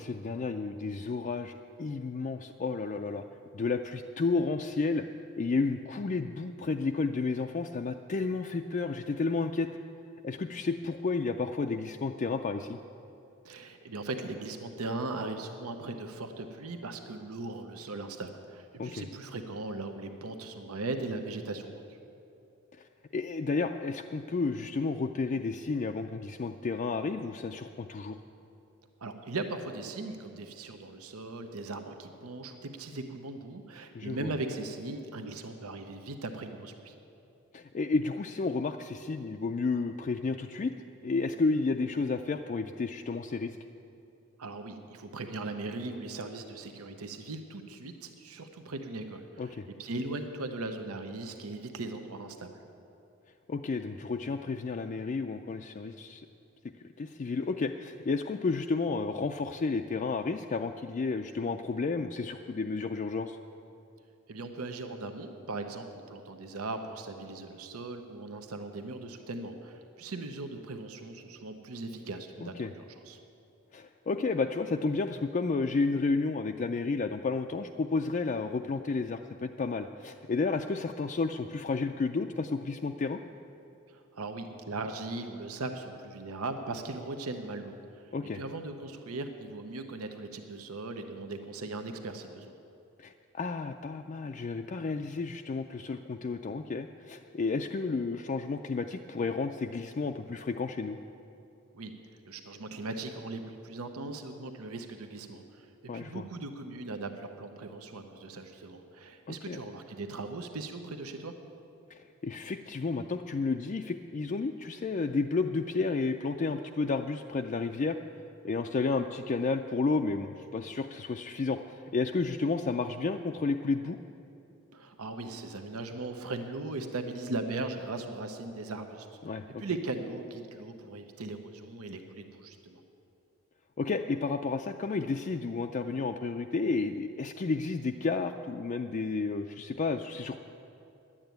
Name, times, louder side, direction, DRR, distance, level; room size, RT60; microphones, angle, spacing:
voice 1, 0.0-1.5 1.8-3.2 3.5-5.1 5.4-9.7 10.2-12.8 18.8-19.0 22.7-22.8 23.1-28.2 33.9-34.2 37.5-40.7 41.0-43.6 49.4-49.7 53.5-56.3 57.0-63.4 72.4-72.7 73.7-83.2 88.1-88.4 93.0-101.0 105.9-106.2 109.3-109.6 111.9-118.0 118.4-124.0 129.2-129.5 133.8-140.4, left 4 dB, 35° left, 4 dB, 0.3 m, -31 dB
voice 2, 13.4-22.0 29.0-36.9 44.4-52.6 64.3-73.2 83.9-92.5 101.7-101.9 102.3-111.3 124.7-132.8, right 2 dB, 90° right, 7 dB, 0.8 m, -39 dB
11.0 x 8.8 x 9.2 m, 2.7 s
head